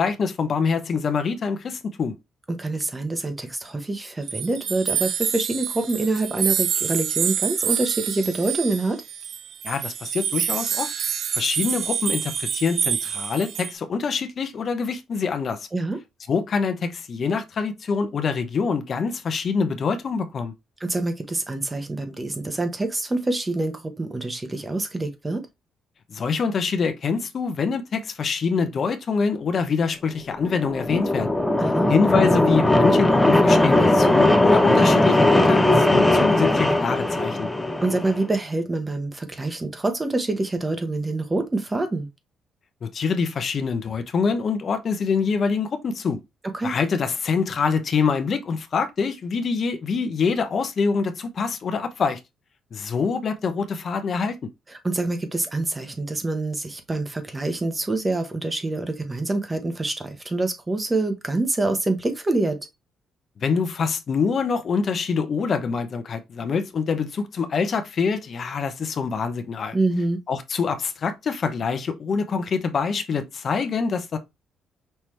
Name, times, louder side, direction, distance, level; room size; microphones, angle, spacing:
voice 1, 0.0-2.2 9.6-10.9 11.3-15.7 16.3-20.5 26.1-31.4 31.9-37.5 42.8-46.2 46.6-52.2 52.7-54.4 63.4-69.8 70.3-74.2, left 5 dB, 50° left, 0.7 m, -25 dB
voice 2, 2.5-9.0 15.7-16.0 20.8-25.4 31.6-31.9 37.8-42.1 46.4-46.7 54.8-62.6 69.7-70.2, right 2 dB, 20° right, 1.1 m, -26 dB
sound 1, 4.3-13.7, right 8 dB, 65° right, 0.5 m, -27 dB
Dark Rise Upgrading, 30.3-38.2, left 1 dB, 10° left, 0.8 m, -19 dB
5.5 x 2.9 x 3.3 m
cardioid pair, 90°, 0 cm